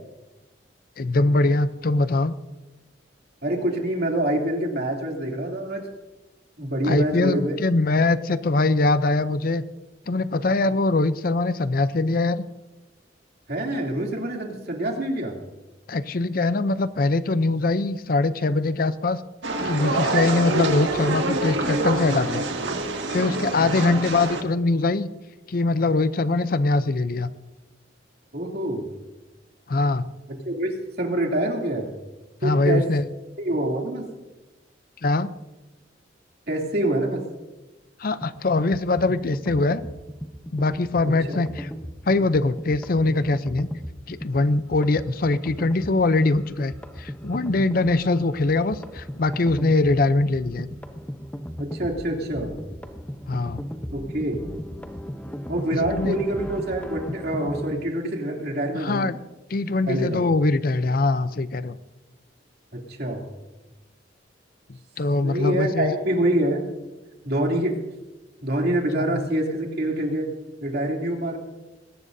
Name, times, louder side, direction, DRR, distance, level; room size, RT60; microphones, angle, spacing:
voice 1, 1.0-2.3 6.8-9.6 10.1-12.4 15.9-19.2 19.7-22.4 23.1-25.1 25.5-27.3 29.7-30.1 32.4-33.1 35.0-35.3 38.0-39.8 40.5-41.7 42.0-43.7 44.1-46.7 47.0-50.7 53.3-53.6 55.9-56.2 58.7-59.2 59.5-61.8 65.0-65.9 69.0-69.2, left 2 dB, 50° left, 14 dB, 0.6 m, -22 dB
voice 2, 3.4-5.8 6.6-7.6 13.5-15.4 23.8-24.0 28.3-28.9 30.4-31.9 32.4-32.9 33.4-34.0 36.5-37.2 41.3-41.4 51.6-52.6 53.9-54.5 55.5-59.1 59.9-60.2 62.7-63.3 65.2-66.7 67.2-67.8 68.4-70.3 70.6-71.4, right 1 dB, 60° right, 0 dB, 2.9 m, -26 dB
sound 1, 19.4-24.4, right 2 dB, 85° right, 1.9 m, -26 dB
sound 2, 38.2-57.7, equal, 10° left, 0.8 m, -36 dB
21.0 x 17.5 x 2.7 m, 1.1 s
head